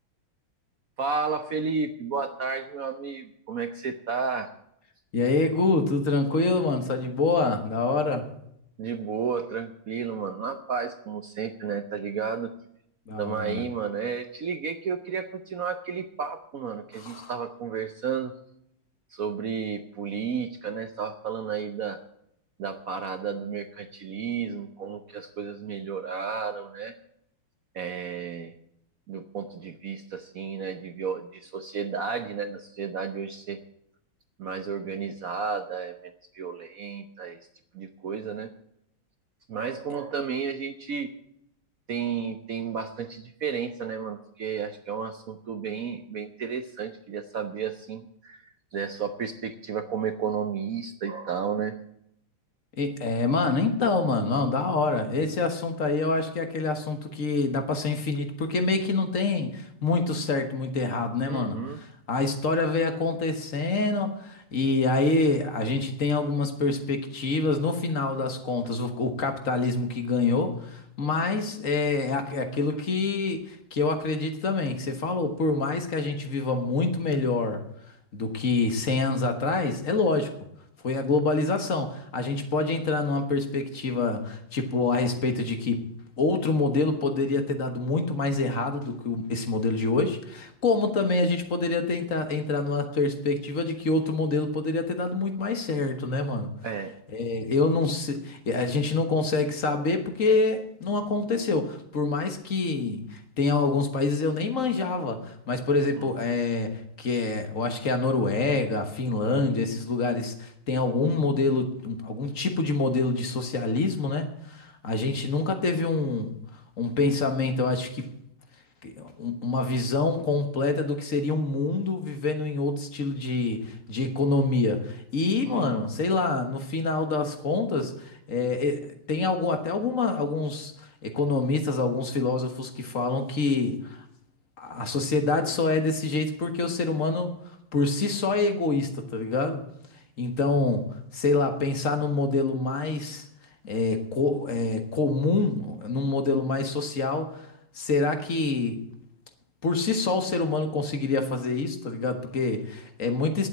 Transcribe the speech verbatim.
Fala, Felipe. Boa tarde, meu amigo. Como é que você tá? E aí, Gu, tudo tranquilo, mano? Só de boa? Da hora? De boa, tranquilo, mano. Na paz, como sempre, né? Tá ligado? Da Tamo aí, hora. mano. É, te liguei que eu queria continuar aquele papo, mano, que a gente tava conversando sobre política, né? Você tava falando aí da, da parada do mercantilismo, como que as coisas melhoraram, né? É, do ponto de vista, assim, né? De, viol- de sociedade, né? Da sociedade hoje ser mais organizada, é menos violenta, esse tipo de coisa, né? Mas como também a gente tem, tem bastante diferença, né, mano? Porque acho que é um assunto bem, bem interessante. Queria saber, assim, né, sua perspectiva como economista e tal, né? E- é, mano, então, mano, não, da hora. Esse assunto aí eu acho que é aquele assunto que dá pra ser infinito, porque meio que não tem muito certo, muito errado, né, mano? Uhum, A história veio acontecendo e aí a gente tem algumas perspectivas. No final das contas, o, o capitalismo que ganhou, mas é, é aqu- é aquilo que, que eu acredito também, que você falou, por mais que a gente viva muito melhor do que cem anos atrás, é lógico. Foi a globalização. A gente pode entrar numa perspectiva, tipo, a respeito de que outro modelo poderia ter dado muito mais errado do que o- esse modelo de hoje, como também a gente poderia tentar entrar numa perspectiva de que outro modelo poderia ter dado muito mais certo, né, mano? é, É, eu não sei, a gente não consegue saber porque não aconteceu. Por mais que tenha alguns países eu nem manjava, mas por exemplo, uhum, é, que é, eu acho que é a Noruega, a Finlândia, esses lugares tem algum modelo, algum tipo de modelo de socialismo, né? A gente nunca teve um, um pensamento, eu acho que um- uma visão completa do que seria um mundo vivendo em outro estilo de, de economia. E, mano, uhum, sei lá, no final das contas, é, é, tem algum, até alguma, alguns economistas, alguns filósofos que falam que a sociedade só é desse jeito porque o ser humano por si só é egoísta, tá ligado? Então, sei lá, pensar num modelo mais é, co- é, comum, num modelo mais social, será que por si só o ser humano conseguiria fazer isso, tá ligado? Porque é muito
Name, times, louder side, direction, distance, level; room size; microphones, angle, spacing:
voice 1, 1.0-4.5 8.8-12.5 13.2-18.3 19.1-22.0 22.6-26.9 27.7-28.5 29.1-33.6 34.4-37.4 37.7-38.5 39.5-41.1 41.9-51.7 61.2-61.8 96.6-96.9 106.0-106.1 125.5-125.9, right 6 dB, 65° right, 0.8 m, -32 dB
voice 2, 5.1-8.3 13.1-13.6 17.0-17.3 52.8-77.6 78.1-80.3 80.8-85.9 86.2-96.5 97.1-118.1 118.8-134.0 134.6-137.4 137.7-139.7 140.2-143.3 143.6-147.5 147.7-148.9 149.6-153.5, left 3 dB, 40° left, 1.5 m, -26 dB
11.0 x 8.1 x 8.6 m
omnidirectional pair, 2.4 m